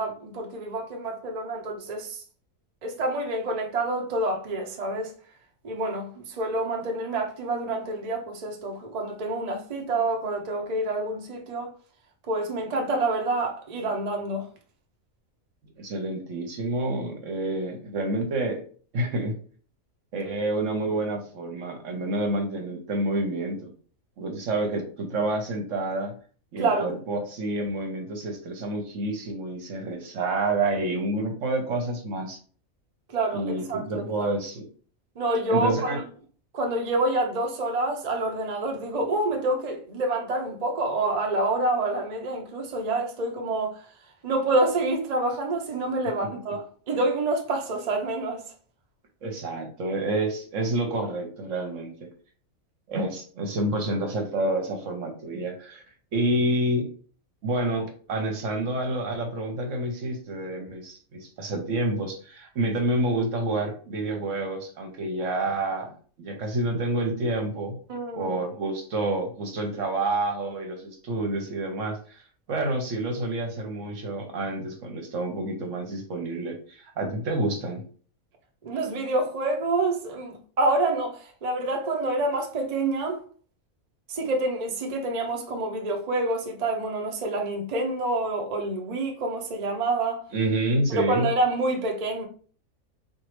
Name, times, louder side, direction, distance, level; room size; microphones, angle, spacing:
voice 1, 0.0-2.2 2.8-5.1 5.6-11.7 12.3-14.4 26.6-26.9 33.1-34.3 35.2-36.0 36.5-43.8 44.2-48.4 67.9-68.3 78.6-83.2 84.1-90.2 90.9-92.3, right 2 dB, 40° right, 0.6 m, -27 dB
voice 2, 15.8-18.6 18.9-19.3 20.1-23.7 24.2-26.1 26.5-32.4 33.3-34.7 35.5-36.0 49.2-52.1 52.9-55.8 56.1-56.9 57.4-67.8 68.2-72.2 72.5-77.8 90.3-91.3, right 2 dB, 65° right, 1.2 m, -28 dB
4.5 x 2.4 x 3.2 m
omnidirectional pair, 1.4 m